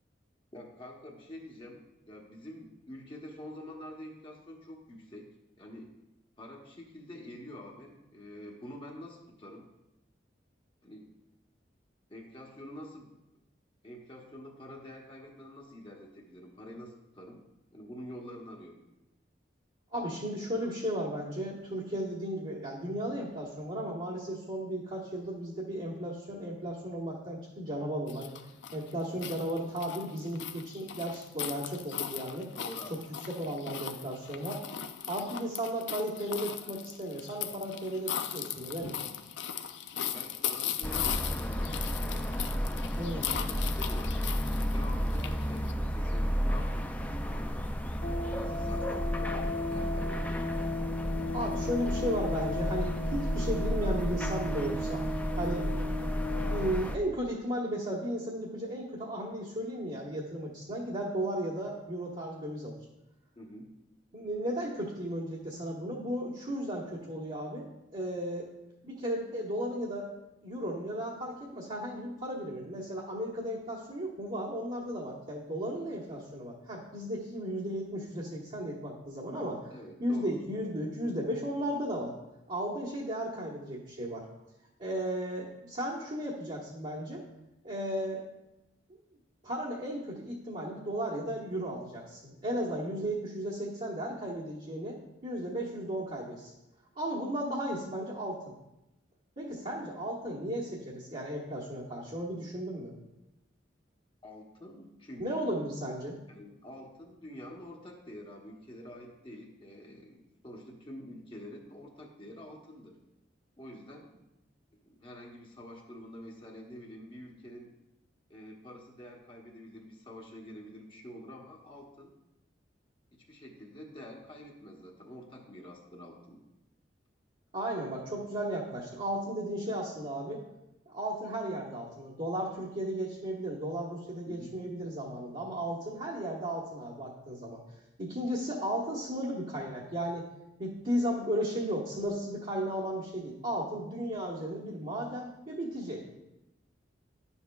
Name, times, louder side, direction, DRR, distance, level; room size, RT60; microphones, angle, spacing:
voice 1, 0.5-5.3 5.6-5.9 6.4-9.7 10.8-11.1 12.1-13.1 13.8-17.4 17.7-18.9 32.4-33.1 40.0-44.2 44.5-47.6 48.4-50.5 63.3-63.7 79.7-80.5 104.2-105.4 106.3-113.0 113.6-114.2 114.7-117.7 118.3-122.1 123.1-126.4 134.3-134.5, equal, 30° left, -1 dB, 0.9 m, -47 dB
voice 2, 19.9-28.3 28.7-32.5 33.3-34.6 35.1-39.0 43.0-43.3 51.3-55.0 55.4-55.7 56.5-62.8 64.1-67.6 67.9-68.5 68.8-70.1 70.4-79.6 80.0-82.1 82.5-84.2 84.8-87.2 87.6-88.2 89.4-95.0 95.2-96.5 96.9-98.5 99.4-102.9 105.2-106.2 127.5-130.4 130.9-137.6 138.0-140.3 140.6-146.1, equal, 45° right, -8 dB, 1.2 m, -35 dB
sound 1, 28.1-45.7, left 9 dB, 75° left, 0.5 m, -38 dB
sound 2, 40.8-57.0, equal, 10° left, 0.3 m, -32 dB
sound 3, 48.0-56.7, left 1 dB, 50° left, 1.0 m, -36 dB
11.0 x 7.2 x 2.3 m, 0.92 s
head